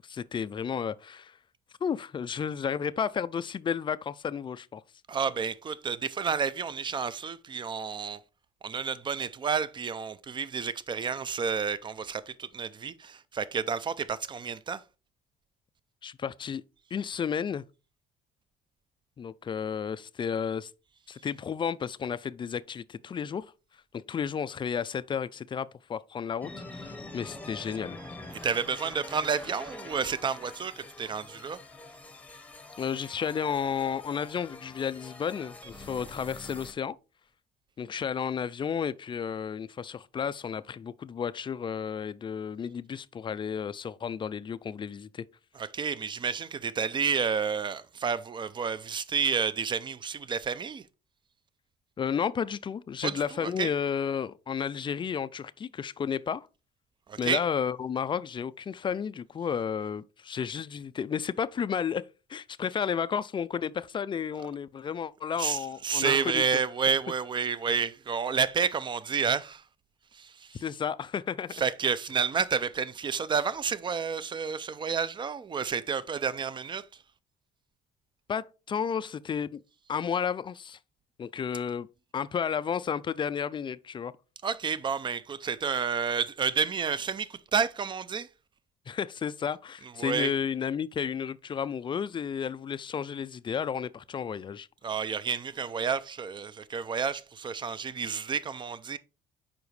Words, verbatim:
C'était vraiment... euh, ouf, je j'arriverai pas à faire d'aussi belles vacances à nouveau, je pense. Ah ben écoute, euh, des fois dans la vie on est chanceux puis on on a notre bonne étoile puis on peut vivre des expériences euh, qu'on va se rappeler toute notre vie. Fait que dans le fond, t'es parti combien de temps? Je suis parti une semaine, donc euh, c'était euh, c'était éprouvant parce qu'on a fait des activités tous les jours. Donc tous les jours, on se réveillait à sept heures, et cetera pour pouvoir prendre la route. Mais c'était génial. Et t'avais besoin de prendre l'avion ou euh, c'est en voiture que tu t'es rendu là? Euh, j'y suis allé en, en avion vu que je vis à Lisbonne. Il faut traverser l'océan. Donc je suis allé en avion et puis euh, une fois sur place, on a pris beaucoup de voitures euh, et de minibus pour aller euh, se rendre dans les lieux qu'on voulait visiter. OK, mais j'imagine que t'es allé euh, faire vo- vo- visiter euh, des amis aussi ou de la famille? Euh, non, pas du tout. Pas J'ai de du la tout, famille OK. euh, en Algérie et en Turquie que je connais pas. Mais OK. là, euh, au Maroc, j'ai aucune famille, du coup, euh, j'ai juste visité. Mais c'est pas plus mal. Je préfère les vacances où on connaît personne et on est vraiment là en, en C'est vrai, incognito. ouais, ouais, ouais, ouais. On- la paix, comme on dit, hein? C'est ça. Fait que finalement, t'avais planifié ça d'avance, ces voy- ce, ce voyage-là, ou euh, ça a été un peu à dernière minute? Pas tant, c'était un mois à l'avance. Donc, euh, un peu à l'avance et un peu dernière minute, tu vois. OK, bon, ben écoute, c'était un, un demi, un semi-coup de tête, comme on dit? C'est ça. C'est une, Ouais. une amie qui a eu une rupture amoureuse et elle voulait se changer les idées, alors on est parti en voyage. Ah, il y a rien de mieux qu'un voyage, euh, qu'un voyage pour se changer les idées, comme on dit.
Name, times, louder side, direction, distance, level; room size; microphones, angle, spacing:
voice 1, 0.0-1.4 1.8-4.8 16.0-16.6 16.9-17.6 19.2-20.7 21.1-23.4 23.9-28.0 32.8-37.0 37.8-45.2 52.0-56.5 57.2-62.0 62.3-66.4 70.5-71.6 78.3-79.6 79.9-80.8 81.2-81.9 82.1-84.1 88.9-94.7, left 7 dB, 30° left, 0.3 m, -32 dB
voice 2, 5.1-8.2 8.6-14.8 28.4-31.6 45.6-50.8 53.0-53.7 57.1-57.4 65.4-69.6 70.1-70.6 71.5-76.8 84.4-88.3 90.0-90.3 94.8-99.0, right 6 dB, 30° right, 0.5 m, -30 dB
sound 1, 26.4-36.7, left 2 dB, 10° left, 0.9 m, -45 dB
7.0 x 5.2 x 3.2 m
cardioid pair, 110°, 17 cm